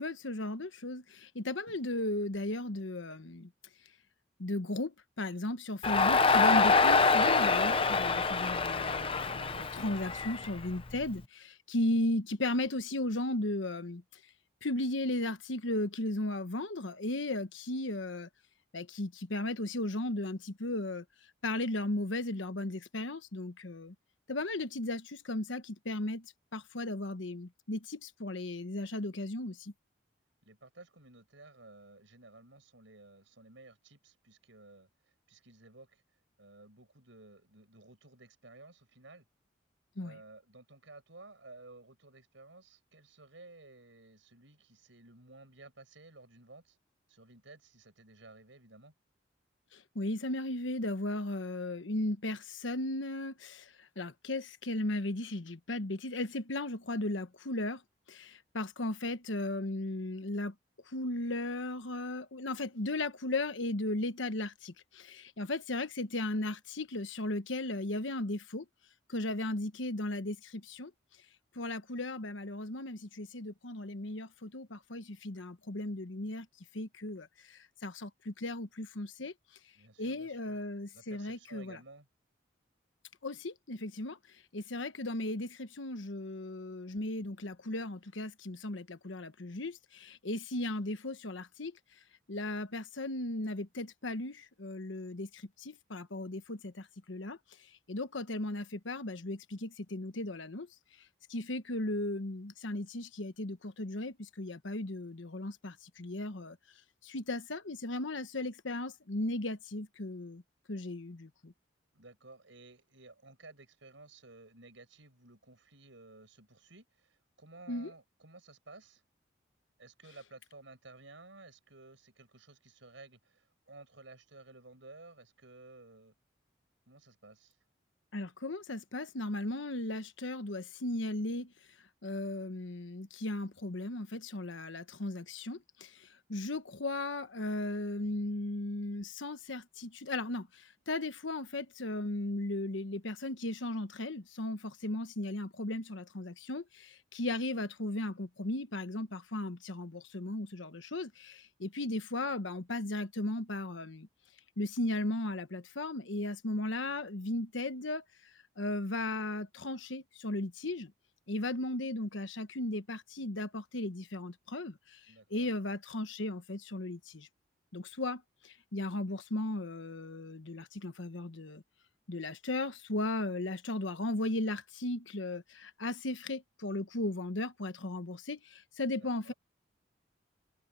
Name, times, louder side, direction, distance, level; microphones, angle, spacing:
voice 1, 0.0-3.5 4.4-14.0 14.6-18.3 18.7-21.0 21.4-23.9 24.3-26.3 26.5-29.7 40.0-40.2 49.7-57.8 58.1-60.5 60.9-68.6 69.1-70.9 71.5-76.5 76.7-79.3 80.0-81.8 83.2-84.2 84.5-91.7 92.3-97.4 97.9-100.7 101.3-106.6 107.0-110.4 110.7-111.5 117.7-117.9 128.1-131.5 132.0-154.1 154.6-158.0 158.6-160.9 161.3-165.0 165.3-167.3 167.7-171.6 172.1-179.3, left 2 dB, 85° left, 1.2 m, -36 dB
Crowd, 5.8-11.0, left 4 dB, 30° left, 0.8 m, -26 dB
voice 2, 9.1-10.4 30.4-34.9 35.3-36.0 36.4-39.2 40.0-46.8 47.1-48.9 79.7-80.6 80.9-82.1 111.9-119.0 119.8-126.1 126.9-127.6 165.1-165.5 178.9-179.3, right 2 dB, 85° right, 6.5 m, -55 dB
head